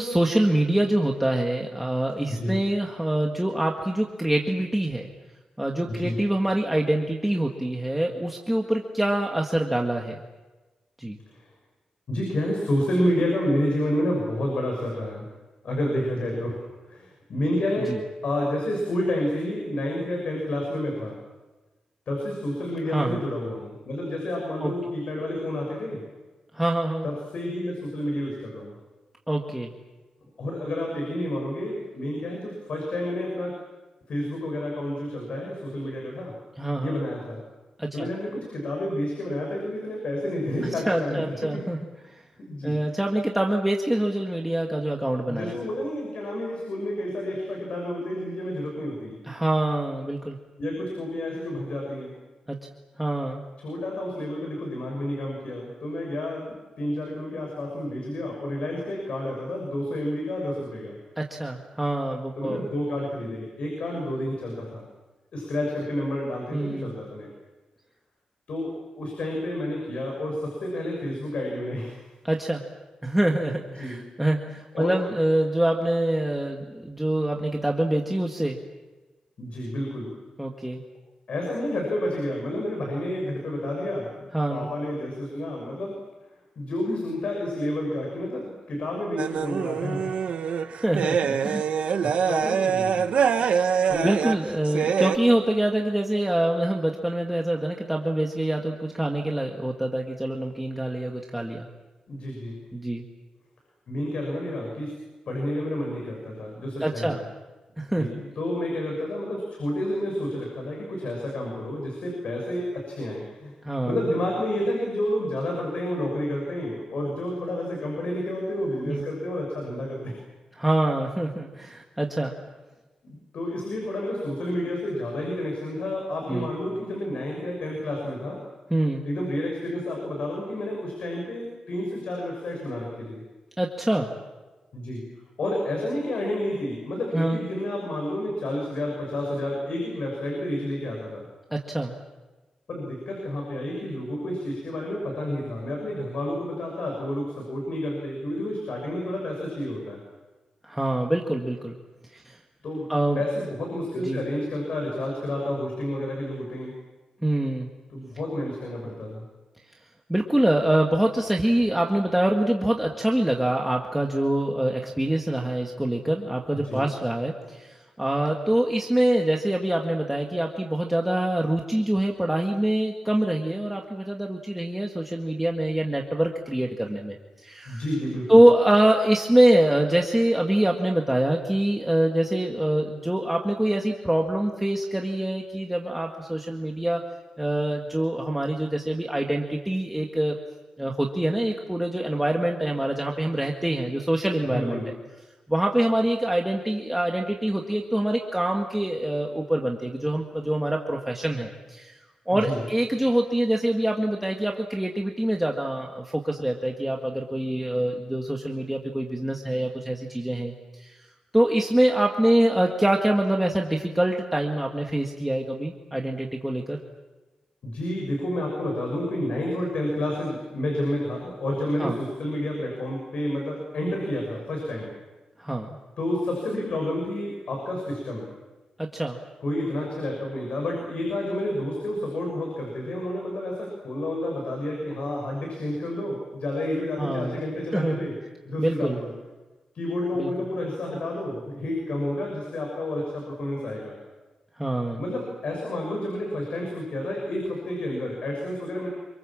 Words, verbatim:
Social media जो होता है अ, इसने जी, ह जो आपकी जो क्रिएटिविटी है अ, जो जी। क्रिएटिव हमारी आइडेंटिटी होती है, उसके ऊपर क्या असर डाला है? जी। जी, क्या है सोशल मीडिया का मेरे जीवन में ना बहुत बड़ा असर रहा है, अगर देखा जाए तो। मेन क्या है जी। अ, जैसे स्कूल टाइम से ही नाइंथ या टेंथ क्लास में मैं था, तब से सोशल मीडिया से हाँ, मैं जुड़ा हुआ हूँ। मतलब जैसे आप मान लो ओके। कीपैड वाले फ़ोन आते थे, हाँ, हाँ, हाँ। तब से ही मैं सोशल मीडिया यूज़ कर रहा हूँ। ओके। और अगर आप यकीन नहीं मानोगे, मेन क्या है जो फर्स्ट टाइम मैंने अपना फेसबुक वगैरह अकाउंट जो चलता है सोशल मीडिया का था, हाँ, ये हाँ। बनाया था। तो अच्छा। मैंने अपनी कुछ किताबें बेच के बनाया था क्योंकि इतने पैसे नहीं थे रिचार्ज अच्छा, अच्छा, कराने अच्छा। के। अ, जी। अच्छा आपने किताबें बेच के सोशल मीडिया का जो अकाउंट बनाया? जैसे वो होता नहीं है, क्या नाम है, स्कूल में कई सारी एक्स्ट्रा किताबें होती हैं जिनकी हमें ज़रूरत नहीं होती, हाँ, बिल्कुल। या कुछ कॉपियाँ ऐसी जो भग जाती हैं। अच्छा, हाँ। छोटा था उस लेवल पे, देखो दिमाग भी नहीं काम किया, तो मैं गया तीन चार किलो के आस-पास में बेच दिया और रिलायंस का एक कार्ड आता था दो सौ एमबी का ₹दस रुपए का, अच्छा, हाँ, वो तो मैंने ब दो कार्ड खरीदे। एक कार्ड दो दिन चलता था, स्क्रैच करके नंबर डालते थे तो हुँ। चलता था नेट। तो उस टाइम पे मैंने किया और सबसे पहले फेसबुक आईडी बनाई। अच्छा। जी। मतलब और अ, जो आपने अ, जो आपने किताबें बेची उससे? जी, बिल्कुल। ओके। ऐसा नहीं घर पे बच गया, मतलब मेरे भाई ने घर पे बता दिया, हाँ। पापा ने जैसे सुना, मतलब जो भी सुनता है इस लेवल का कि मतलब किताबें बेच के फ़ोन चलाता है। ज़्यादा नहीं खरीदी। बिल्कुल अ, क्योंकि होता क्या था कि जैसे अ, बचपन में तो ऐसा होता है ना किताबें बेच के या तो कुछ खाने के ल होता था कि चलो नमकीन खा लिया, कुछ खा लिया। जी, जी। जी। मेन क्या था ना मेरा कि स पढ़ने का मेरा मन नहीं करता था, जो सच्चाई अच्छा। है। जी, तो मैं क्या करता था, मतलब छोटे से मैंने सोच रखा था कि कुछ ऐसा काम करो जिससे पैसे अच्छे आएँ। मतलब हाँ। दिमाग में ये था कि जो लोग ज़्यादा पढ़ते हैं वो नौकरी करते हैं और जो थोड़ा वैसे कम पढ़े लिखे होते हैं वो बिज़नेस हुँ। करते हैं और अच्छा धंधा करते हैं। हाँ। अच्छा। तो इसलिए थोड़ा मेरा सोशल मीडिया से ज़्यादा ही कनेक्शन था। आप ये हुँ। मान लो कि जब मैं नाइंथ या टेंथ क्लास में था, हुँ। एकदम रियल एक्सपीरियंस आपको बता रहा हूँ कि मैंने उस टाइम पे तीन से चार वेबसाइट्स बना रखी थी। अच्छा। जी, और ऐसा नहीं कि आईडी नहीं थी, मतलब हाँ। एक-एक दिन में आप मान लो मैं चालीस हज़ार पचास हज़ार एक-एक वेबसाइट पे रीच लेके आता था। अच्छा। पर दिक्कत कहाँ पे आई कि लोगों को इस चीज़ के बारे में पता नहीं था। मैं अपने घरवालों को बताता तो वो लोग सपोर्ट नहीं करते, क्योंकि देखो स्टार्टिंग में थोड़ा पैसा चाहिए होता है। हाँ, बिल्कुल, बिल्कुल। तो अ, पैसे बहुत मुश्किल से जी। अरेंज करता, रिचार्ज कराता, होस्टिंग वगैरह के जो होते हैं, हुँ। तो बहुत मैनेज करना पड़ता था। बिल्कुल अ, बहुत सही आपने बताया और मुझे बहुत अच्छा भी लगा आपका जो अ, एक्सपीरियंस रहा है इसको लेकर, आपका जो जी, पास्ट रहा है। अ, तो इसमें जैसे अभी आपने बताया कि आपकी बहुत ज़्यादा रुचि जो है पढ़ाई में कम रही है और आपकी बहुत ज़्यादा रुचि रही है सोशल मीडिया में या नेटवर्क क्रिएट करने में। जी, जी, तो बिल्कुल। अ, इसमें अ, जैसे अभी आपने बताया कि अ, जैसे अ, जो आपने कोई ऐसी प्रॉब्लम फेस करी है कि जब आप सोशल मीडिया अ, जो हमारी जो जैसे अभी आइडेंटिटी एक अ, होती है ना एक पूरे जो एनवायरनमेंट है हमारा जहाँ पे हम रहते हैं जो सोशल एनवायरनमेंट बिल्कुल। है वहाँ पे हमारी एक आइडेंटिटी आइडेंटिटी होती है एक तो हमारे काम के अ, ऊपर बनती है कि जो हम जो हमारा प्रोफेशन है और जी, एक जो होती है जैसे अभी आपने बताया कि आपका क्रिएटिविटी में ज़्यादा फ़ोकस रहता है कि आप अगर कोई अ, जो सोशल मीडिया पे कोई बिज़नेस है या कुछ ऐसी चीज़ें हैं। तो इसमें आपने अ, क्या-क्या मतलब ऐसा डिफ़िकल्ट टाइम आपने फ़ेस किया है कभी आइडेंटिटी को लेकर? जी, देखो मैं आपको बता दूँ कि नाइंथ और टेंथ क्लास से में जब मैं था और जब मैंने हाँ, सोशल मीडिया प्लेटफ़ॉर्म पे मतलब एंटर किया था फर्स्ट टाइम, हाँ। तो सबसे बड़ी प्रॉब्लम थी आपका सिस्टम। अच्छा, कोई इतना अच्छा लैपटॉप नहीं था, बट ये था जो मेरे दोस्त थे वो सपोर्ट बहुत करते थे। उन्होंने मतलब ऐसा खोलना-वोलना बता दिया कि हाँ, हार्ड डिस्क चेंज कर दो, ज़्यादा हीट हो जाती है, चार छह हाँ। घंटे चलाने पे, दूसरी बात बिल्कुल, और। कीबोर्ड का ऊपर का बिल्कुल। पूरा हिस्सा हटा दो, हीट कम होगा जिससे आपका और अच्छा परफॉर्मेंस आएगा। हाँ, मतलब ऐसा मान लो जब मैंने फर्स्ट टाइम शुरू किया था, एक हफ्ते के अंदर एडसेंस वगैरह मैंने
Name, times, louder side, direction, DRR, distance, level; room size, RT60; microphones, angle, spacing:
voice 1, 0.0-5.1 5.6-10.2 11.0-11.2 17.9-18.0 22.9-23.2 24.6-24.7 26.5-27.1 29.3-29.7 36.6-37.0 37.8-38.1 40.9-41.8 42.0-42.1 42.6-45.5 49.3-50.4 52.5-52.6 53.0-53.4 61.2-62.6 66.5-67.0 72.2-72.6 73.0-78.6 80.4-80.8 84.3-84.7 90.7-91.7 92.0-92.1 93.5-101.7 102.7-103.0 106.8-107.2 107.8-108.1 113.6-114.0 118.9-119.0 120.6-122.3 126.3-126.5 128.7-129.0 133.6-134.1 137.1-137.4 141.5-141.9 150.6-151.8 152.1-152.4 152.9-153.2 154.0-154.2 157.2-157.7 160.1-177.2 177.4-177.8 178.3-187.0 187.4-190.4 190.8-194.8 195.5-202.0 202.3-210.5 210.8-210.9 211.3-216.8 221.8-222.0 225.4-225.7 228.8-229.2 237.0-237.4 237.7-238.1 238.6-239.0 240.2-240.3 244.6-245.0, right 1 dB, 5° right, 0 dB, 1.7 m, -25 dB
voice 2, 2.3-2.6 5.9-6.2 11.3-11.5 12.1-15.3 15.6-18.0 18.2-21.2 22.1-26.0 27.0-28.7 30.4-33.6 34.1-36.3 36.8-37.4 37.9-41.6 42.4-42.8 45.2-49.2 50.6-52.1 53.6-61.0 62.4-64.8 65.3-67.3 68.5-72.0 73.8-74.0 74.7-75.0 79.4-80.1 81.3-85.9 86.5-90.1 92.0-93.1 93.9-94.1 102.1-102.6 103.9-104.9 105.3-107.2 108.0-113.5 113.8-120.2 123.0-128.4 129.0-133.2 134.7-135.0 135.4-141.3 142.7-150.0 152.6-152.9 153.1-156.7 157.9-159.2 166.5-166.9 177.7-178.4 194.5-194.9 202.3-202.6 217.6-224.9 226.0-228.3 229.4-238.1 238.4-239.1 239.7-244.0 245.0-248.9, left 1 dB, 60° left, 0 dB, 6.8 m, -30 dB
sound 1, 89.2-95.2, right 7 dB, 70° right, 1.3 m, -24 dB
27.0 x 25.0 x 7.5 m, 1.2 s
wide cardioid pair, 150°, 2 cm